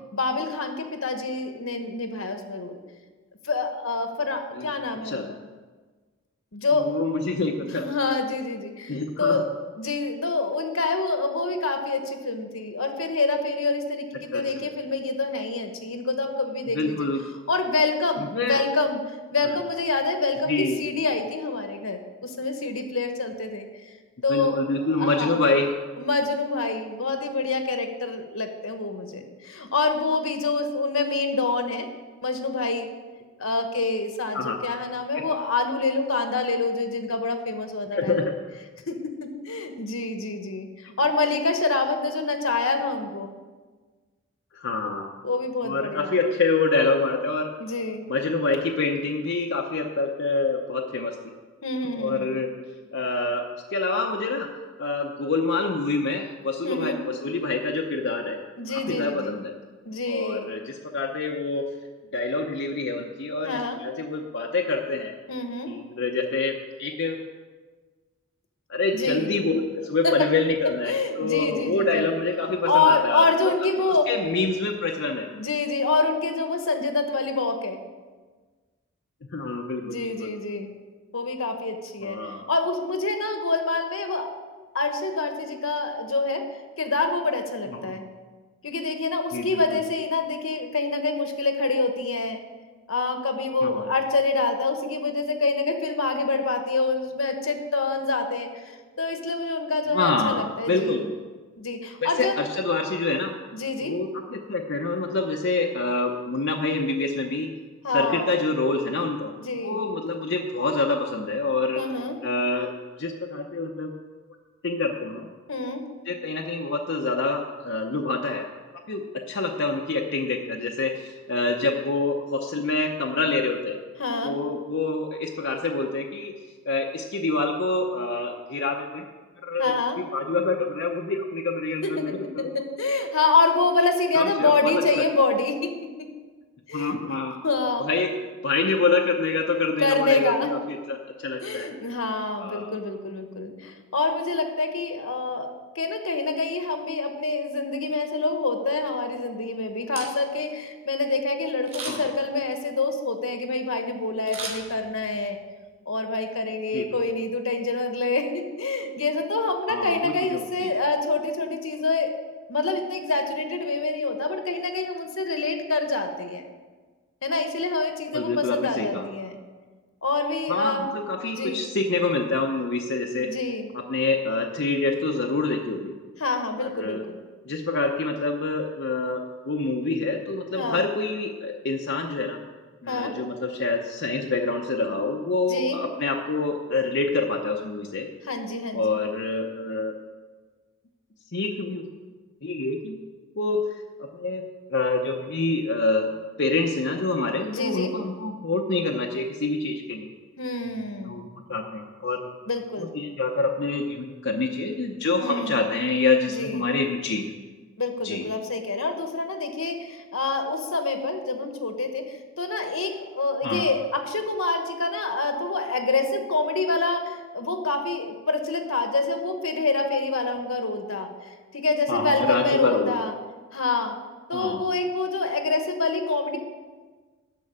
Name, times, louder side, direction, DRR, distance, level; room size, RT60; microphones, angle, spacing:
voice 1, 0.1-2.8 3.4-5.4 6.5-6.9 7.6-9.5 9.8-17.1 17.5-19.0 19.3-23.7 24.2-25.4 26.0-31.9 32.2-32.9 33.4-38.3 38.9-43.3 45.2-46.1 47.6-48.1 51.6-52.4 56.6-57.0 58.6-59.3 59.8-60.5 63.4-63.8 65.3-65.7 68.9-69.3 70.0-70.1 70.8-72.1 72.6-74.1 75.3-77.8 79.8-80.7 81.1-84.3 84.7-86.5 86.8-88.1 88.6-92.4 92.9-101.0 101.6-102.4 103.5-104.0 107.8-108.3 109.4-109.8 111.7-112.2 115.5-115.8 124.0-124.3 129.6-130.0 131.8-135.9 136.7-137.0 137.4-137.9 139.8-140.5 141.4-155.4 155.9-162.1 162.5-166.5 167.2-169.3 170.0-170.9 171.3-171.6 173.1-173.7 176.2-177.2 180.5-180.9 182.9-183.1 185.5-185.8 188.3-188.9 197.5-197.9 200.4-201.3 202.5-202.9 205.2-205.6 206.3-206.6 207.8-221.1 221.5-223.1 223.5-224.0 224.3-226.4, left 3 dB, 80° left, 6 dB, 1.2 m, -26 dB
voice 2, 6.7-7.9 8.9-9.4 14.3-14.7 16.7-17.3 18.3-18.6 19.4-19.6 20.5-20.8 24.3-25.7 34.3-34.6 35.1-35.2 37.9-38.3 44.5-45.1 45.6-47.5 48.1-51.2 51.9-52.5 52.9-54.5 54.8-58.4 58.7-59.6 60.0-61.7 62.1-65.1 65.7-67.2 68.7-73.5 73.8-75.3 79.3-80.3 82.0-82.5 87.7-87.9 89.3-89.8 93.6-93.9 99.9-101.1 102.2-103.3 103.8-107.5 107.9-109.3 109.6-111.8 112.2-112.7 113.0-113.9 114.6-115.3 116.1-118.5 118.9-123.8 124.2-126.3 126.7-129.1 129.4-132.5 134.1-135.0 136.7-137.3 137.8-138.1 138.4-141.7 142.4-142.7 151.8-152.1 156.7-156.9 159.7-160.4 168.1-169.1 170.5-173.3 173.7-175.9 176.6-177.0 177.5-182.4 182.8-188.1 188.7-189.9 191.3-191.9 192.4-193.0 193.4-196.1 196.4-200.1 201.1-202.3 202.8-207.3 208.0-208.3 213.4-213.6 221.9-222.9 224.3-224.6, left 3 dB, 60° left, 1 dB, 0.8 m, -26 dB
Camera, 149.8-150.5 151.7-152.2 154.3-155.2 155.6-155.7, right 4 dB, 35° right, 3.8 m, -36 dB
13.0 x 4.6 x 8.6 m, 1.4 s
head